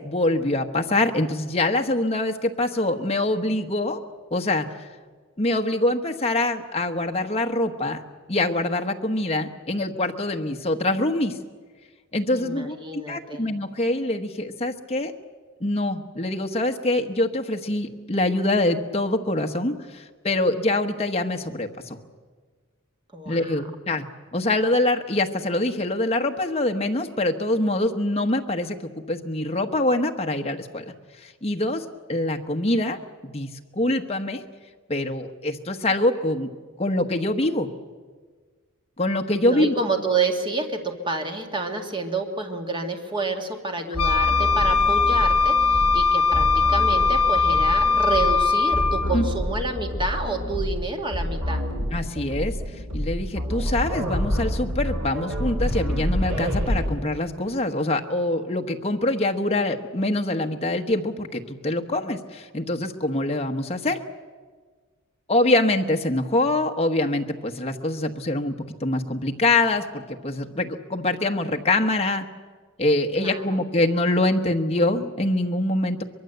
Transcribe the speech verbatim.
volvió a pasar. Entonces, ya la segunda vez que pasó, me obligó, o sea, me obligó a empezar a a guardar la ropa y a guardar la comida en el cuarto de mis otras roomies. Entonces, me Imagínate. me enojé y le dije: "¿Sabes qué? No". Le digo: "¿Sabes qué? Yo te ofrecí la ayuda de todo corazón, pero ya ahorita ya me sobrepasó". Le digo, Guau. ya, o sea, lo de la y hasta se lo dije: "Lo de la ropa es lo de menos, pero de todos modos no me parece que ocupes mi ropa buena para ir a la escuela. Y dos, la comida, discúlpame, pero esto es algo con con lo que yo vivo, con lo que yo No, y vivo". como tú decías que tus padres estaban haciendo, pues, un gran esfuerzo para ayudarte, para apoyarte, y que prácticamente, pues, era reducir tu consumo a la mitad o tu dinero a la mitad. Así es. Y le dije: "Tú sabes, vamos al súper, vamos juntas y a mí ya no me alcanza para comprar las cosas. O sea, o lo que compro ya dura menos de la mitad del tiempo porque tú te lo comes. Entonces, ¿cómo le vamos a hacer?". Obviamente se enojó, obviamente, pues, las cosas se pusieron un poquito más complicadas porque, pues, reco compartíamos recámara, eh, ella como Claro. que no lo entendió en ningún momento.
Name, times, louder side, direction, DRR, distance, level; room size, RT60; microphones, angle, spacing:
voice 1, 0.0-4.0 4.3-4.9 5.4-8.0 8.3-11.4 12.1-12.8 13.1-15.1 15.6-22.0 23.3-24.0 24.3-33.0 33.2-34.4 34.9-36.5 36.8-37.7 39.0-39.7 49.1-49.2 51.9-64.0 65.3-72.3 72.8-76.0, left 2 dB, 30° left, 4 dB, 1.2 m, -24 dB
voice 2, 12.3-13.4 23.1-23.6 39.4-51.6 73.2-73.4, right 3 dB, 20° right, 3 dB, 2.0 m, -29 dB
sound 1, 43.9-56.8, equal, 65° right, 5.6 m, -28 dB
Wind instrument woodwind instrument, 44.0-49.1, left 4 dB, 90° left, 1.1 m, -20 dB
23.5 x 21.5 x 8.0 m, 1.5 s
head